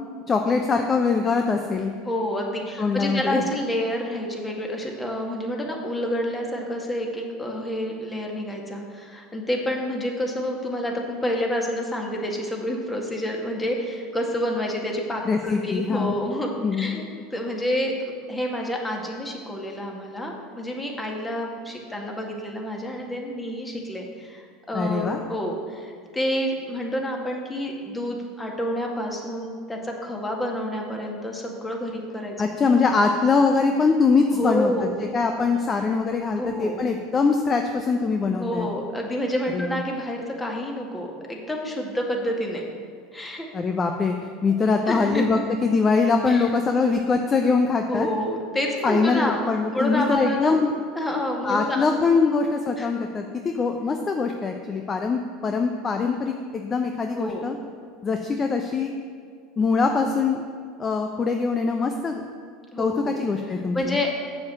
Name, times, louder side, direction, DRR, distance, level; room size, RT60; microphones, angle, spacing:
voice 1, 0.3-2.0 2.8-3.4 15.2-16.2 16.6-17.0 24.7-25.2 32.4-38.7 39.5-39.8 43.5-44.1 44.4-48.1 48.8-50.7 51.4-57.6 58.0-58.9 59.6-60.4 60.8-62.2 62.8-64.0, left 4 dB, 30° left, 5 dB, 0.7 m, -23 dB
voice 2, 2.1-17.9 18.3-32.6 34.3-35.0 36.3-36.8 38.4-42.6 43.1-43.5 44.9-45.2 46.3-46.5 47.9-49.4 49.7-52.2 52.8-52.9 57.1-57.5 62.7-63.2 63.7-64.1, equal, 15° left, 0 dB, 2.0 m, -29 dB
7.2 x 6.8 x 7.5 m, 2.2 s
hypercardioid pair, 80°, 0 cm